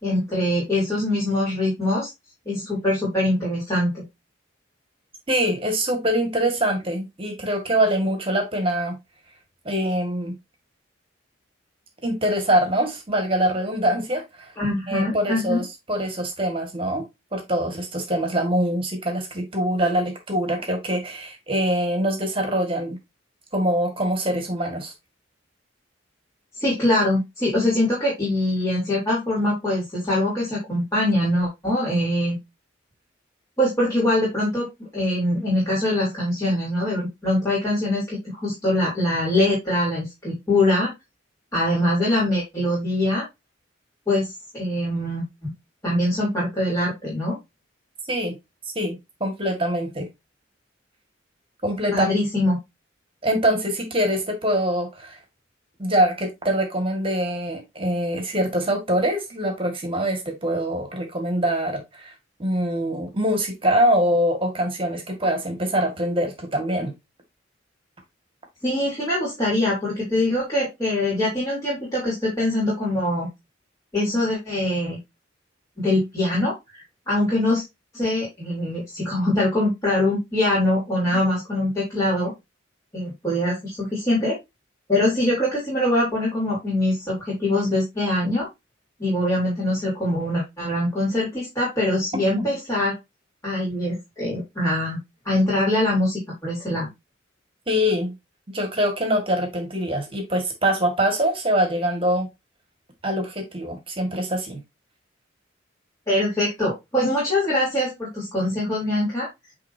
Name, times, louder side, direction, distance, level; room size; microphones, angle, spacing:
voice 1, 0.0-2.1 2.5-4.0 14.6-15.6 26.6-32.4 33.6-34.7 34.9-40.9 41.5-43.2 44.1-45.5 45.8-47.4 51.9-52.6 68.6-73.3 73.9-75.0 75.8-77.6 77.9-82.3 82.9-84.4 84.9-88.5 89.0-93.0 93.4-95.0 95.2-96.9 106.1-109.3, left 1 dB, 15° left, 3.7 m, -23 dB
voice 2, 5.3-9.0 9.6-10.3 12.0-14.5 14.9-17.0 17.3-23.0 23.5-24.9 48.1-48.3 48.8-50.1 51.6-52.1 53.2-55.2 55.8-62.1 62.4-66.9 92.4-92.5 97.7-98.1 98.5-102.3 103.0-104.6, equal, 30° right, 2.0 m, -24 dB
9.6 x 3.9 x 2.9 m
head